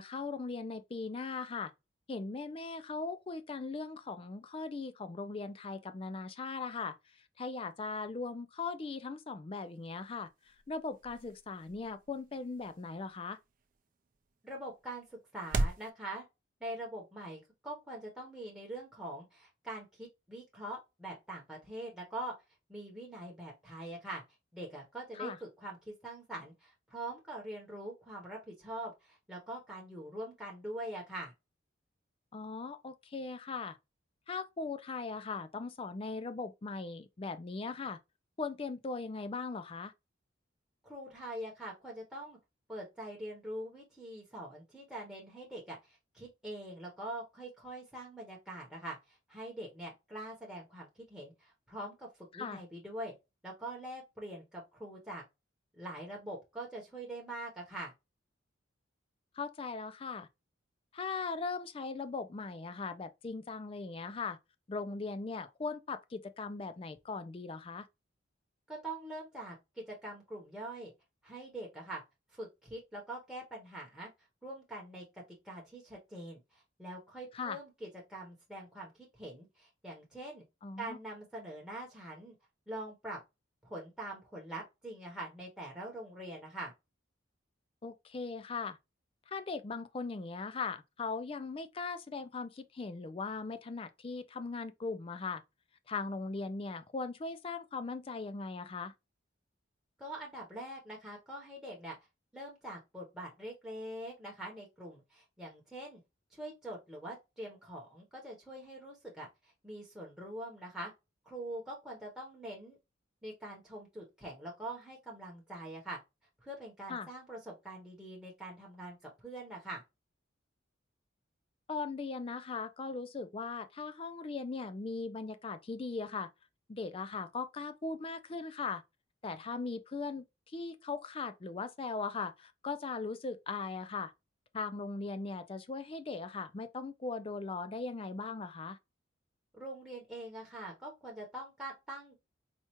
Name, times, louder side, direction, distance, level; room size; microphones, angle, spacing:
voice 1, 0.0-1.7 2.1-7.0 7.4-13.4 25.2-25.4 32.3-33.8 34.3-38.0 38.4-39.9 52.3-52.6 59.4-60.3 60.9-64.4 64.7-67.9 77.3-77.6 80.6-81.0 87.8-88.8 89.3-95.4 95.9-98.9 116.9-117.1 121.7-126.3 126.7-128.8 129.2-134.1 134.5-138.8, left 4 dB, 30° left, 0.3 m, -39 dB
sound 1, 9.6-15.9, right 2 dB, 45° right, 0.4 m, -41 dB
voice 2, 14.4-16.3 16.6-22.3 22.7-24.2 24.5-31.3 40.8-42.4 42.7-53.1 53.4-55.2 55.7-57.9 68.7-70.9 71.2-72.0 72.3-74.1 74.4-80.4 80.8-82.3 82.7-83.2 83.6-86.7 100.0-102.0 102.3-106.0 106.3-110.9 111.3-112.8 113.2-116.0 116.4-119.8 139.5-142.2, right 1 dB, 5° right, 0.8 m, -44 dB
4.3 x 2.3 x 2.9 m
head